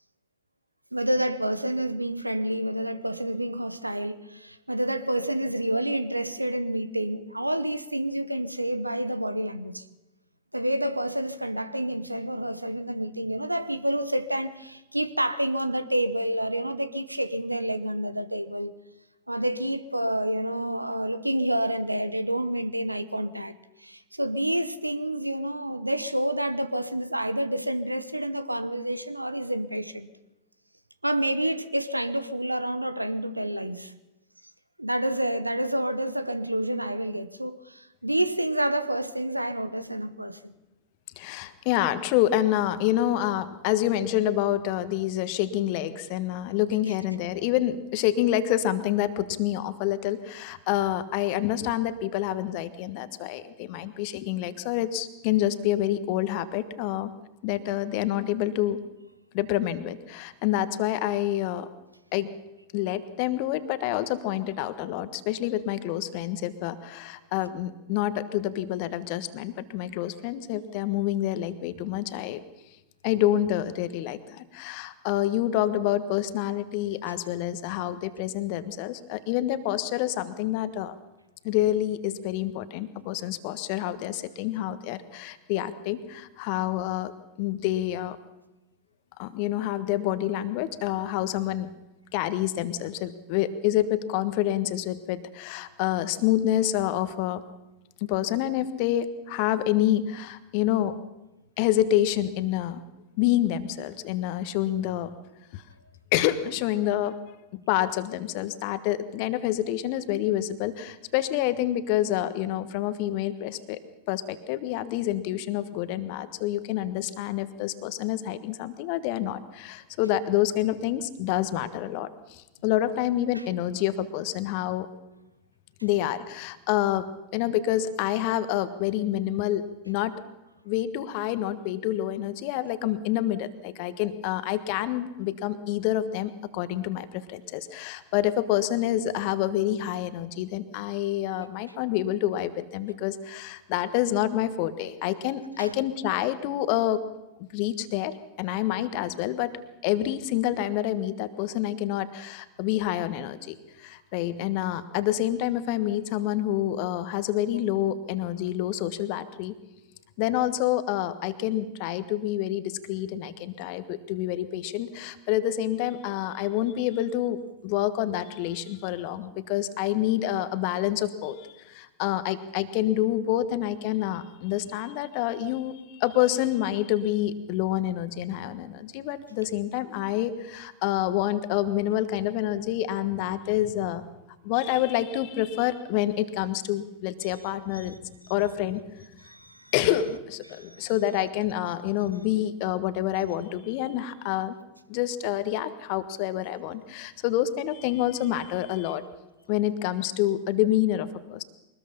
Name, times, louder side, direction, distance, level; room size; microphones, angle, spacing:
voice 1, 0.9-9.8 10.5-18.7 19.3-23.5 23.8-30.1 31.0-33.9 34.8-40.5 145.6-145.7 189.2-189.7 190.5-190.8, right 1 dB, 85° right, 0.9 m, -28 dB
voice 2, 41.2-57.1 57.4-58.8 59.3-61.7 62.1-62.3 62.7-72.4 73.0-80.9 81.4-87.1 87.4-88.2 89.2-91.7 92.1-97.4 98.0-101.0 101.6-102.8 103.2-105.1 105.5-105.6 106.1-107.2 107.5-113.8 114.1-124.9 125.8-130.2 130.6-147.0 147.4-149.6 149.8-159.5 160.2-184.0 184.4-188.8 189.7-194.5 194.9-199.0 199.5-201.4, left 13 dB, 45° left, 1.4 m, -27 dB
24.0 x 20.0 x 5.6 m
figure-of-eight pair, 90°, 0 cm